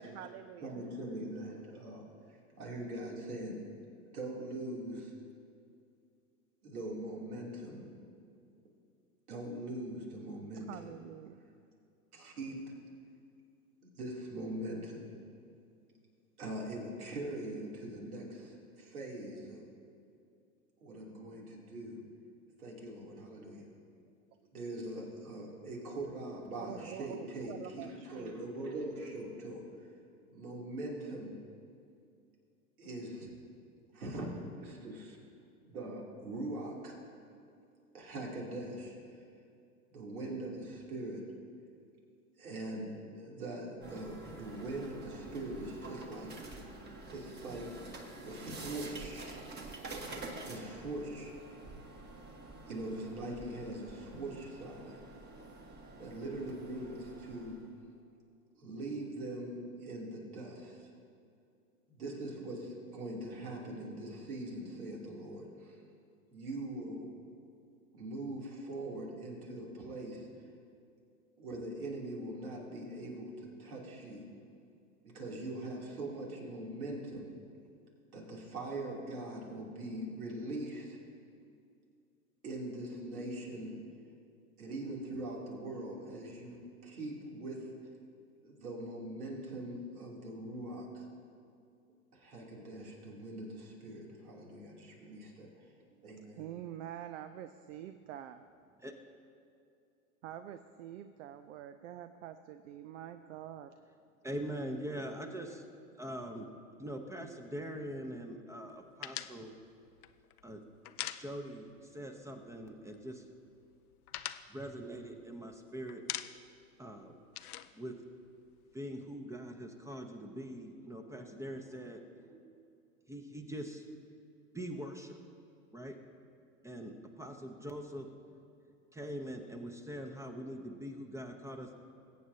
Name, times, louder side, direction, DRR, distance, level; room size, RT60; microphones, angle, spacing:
voice 1, 0.0-0.8 1.2-1.3 1.7-1.8 10.6-11.4 26.6-28.4 95.9-98.4 100.2-103.7, right 11 dB, 60° right, 10 dB, 0.6 m, -46 dB
voice 2, 0.6-2.0 2.3-3.7 4.1-5.1 6.6-7.9 9.3-10.9 12.1-12.8 13.9-15.1 16.4-19.7 20.8-22.0 22.6-23.7 24.5-29.6 30.3-31.4 32.8-33.4 33.9-34.3 34.5-35.2 35.6-37.0 37.9-39.0 39.9-41.3 42.4-46.3 47.1-47.8 48.2-49.3 50.5-51.3 52.7-55.1 56.0-57.6 58.6-60.9 61.9-65.8 66.3-67.1 67.9-70.3 71.4-74.2 75.1-77.3 78.1-81.0 82.4-83.8 84.6-87.9 88.4-91.1 92.1-95.7 96.0-96.4, right 1 dB, 75° right, -2 dB, 3.0 m, -42 dB
sound 1, 43.8-57.7, right 2 dB, 25° right, 1.4 m, -48 dB
voice 3, 104.2-105.6 106.0-106.5 106.8-109.5 110.4-110.6 111.2-113.2 114.5-116.0 116.8-117.2 117.8-117.9 118.7-122.6 123.1-123.8 124.5-125.2 125.7-126.0 126.6-128.1 128.9-131.7, equal, 5° right, 5 dB, 0.8 m, -43 dB
sound 2, 109.0-111.8 112.1-112.2 112.5-113.2 113.6-115.6 115.9-116.6 116.9-118.7, left 12 dB, 80° left, 0.6 m, -43 dB
21.0 x 8.6 x 2.8 m, 2.5 s
hypercardioid pair, 100°, 44 cm